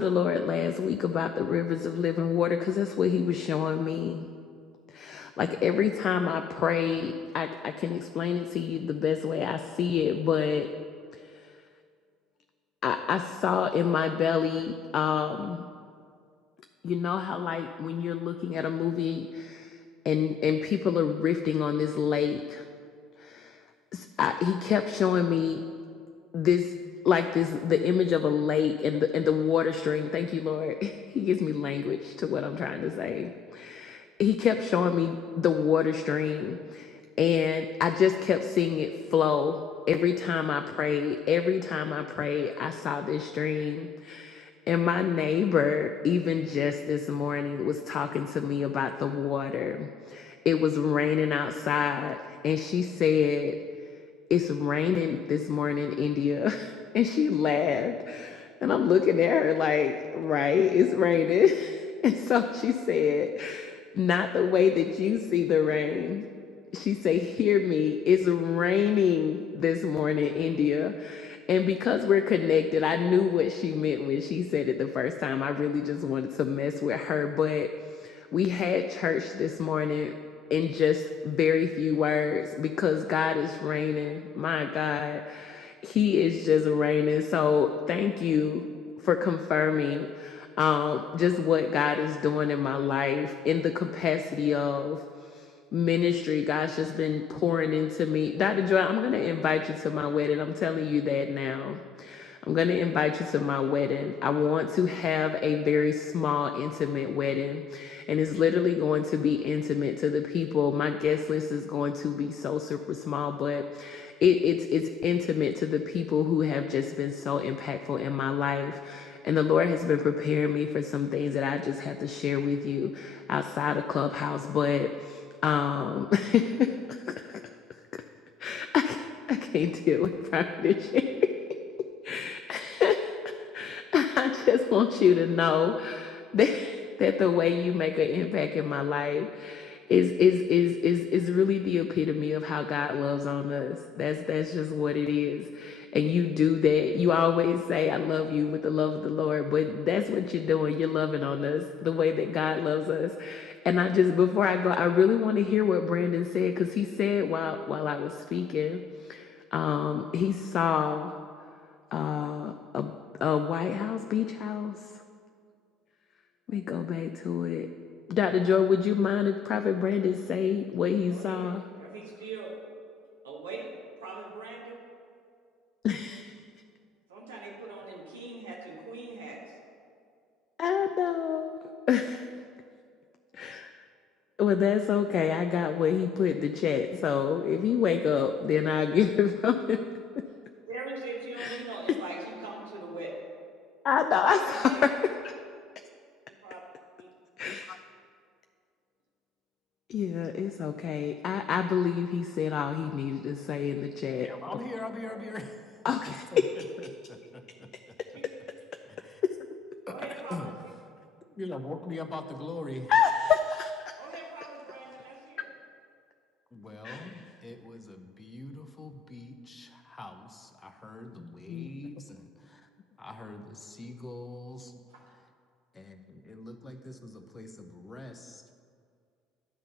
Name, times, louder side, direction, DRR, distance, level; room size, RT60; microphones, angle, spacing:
voice 1, 0.0-4.3 4.9-10.7 11.1-11.5 12.8-15.6 16.8-19.8 20.0-22.6 23.2-23.6 23.9-25.6 26.3-26.7 27.0-39.6 39.9-53.5 54.3-66.2 66.7-80.1 80.5-88.7 89.0-127.5 128.4-131.3 132.0-161.2 161.9-162.9 163.2-164.8 166.5-167.7 168.1-171.6 175.8-176.4 180.6-181.6 181.9-182.3 183.3-183.7 184.4-189.8 191.4-191.6 193.8-194.9 195.2-195.3 197.4-197.8 199.9-204.3 205.8-206.2 212.9-213.8 216.8-217.1 221.5-221.7, left 8 dB, 50° left, 7 dB, 0.4 m, -27 dB
voice 2, 171.1-172.5 173.2-173.7 174.0-174.8 177.1-179.6 190.7-193.1 194.2-194.9 196.3-196.6 197.0-197.1 205.0-205.1 208.1-208.2 209.9-210.5 214.0-215.5, right 3 dB, 85° right, -2 dB, 1.4 m, -40 dB
voice 3, 204.2-205.8 206.0-208.0 208.8-209.3 209.9-210.5 211.2-212.9 216.5-222.7 223.0-225.3 225.7-228.6, left 2 dB, 25° left, 6 dB, 0.9 m, -42 dB
11.0 x 3.8 x 6.9 m, 2.2 s
hypercardioid pair, 60°, 0 cm